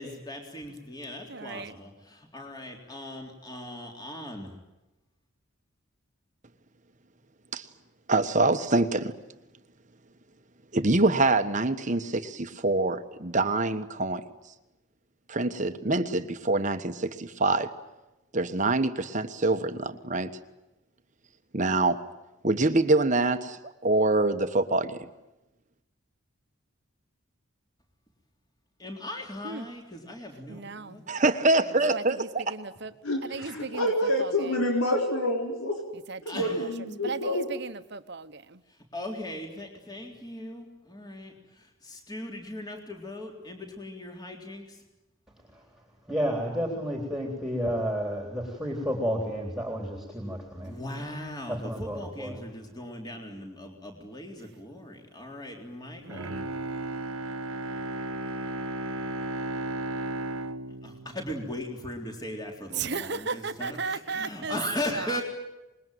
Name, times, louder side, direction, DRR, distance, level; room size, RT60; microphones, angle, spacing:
voice 1, 0.0-4.5 28.8-31.0 36.3-36.7 38.9-44.8 50.6-56.4 60.8-65.2, left 1 dB, 20° left, 2 dB, 3.6 m, -38 dB
voice 2, 1.3-1.8 29.4-29.7 30.5-31.0 31.9-32.9 33.2-34.6 36.1-36.7 37.0-38.6 62.7-64.6 64.9-65.2, right 4 dB, 50° right, 10 dB, 1.2 m, -36 dB
voice 3, 8.1-9.1 10.7-14.2 15.3-17.7 18.3-20.3 21.5-22.0 22.4-25.1 31.1-32.4, right 2 dB, 35° right, 8 dB, 1.2 m, -25 dB
voice 4, 33.0-35.8 36.2-37.5, left 1 dB, 80° left, 1 dB, 4.4 m, -28 dB
voice 5, 46.1-50.8 51.5-52.4, equal, ahead, 2 dB, 3.5 m, -31 dB
Bowed string instrument, 56.0-62.3 62.7-62.8, right 2 dB, 80° right, 1.4 m, -35 dB
26.5 x 21.5 x 9.3 m, 1.0 s
head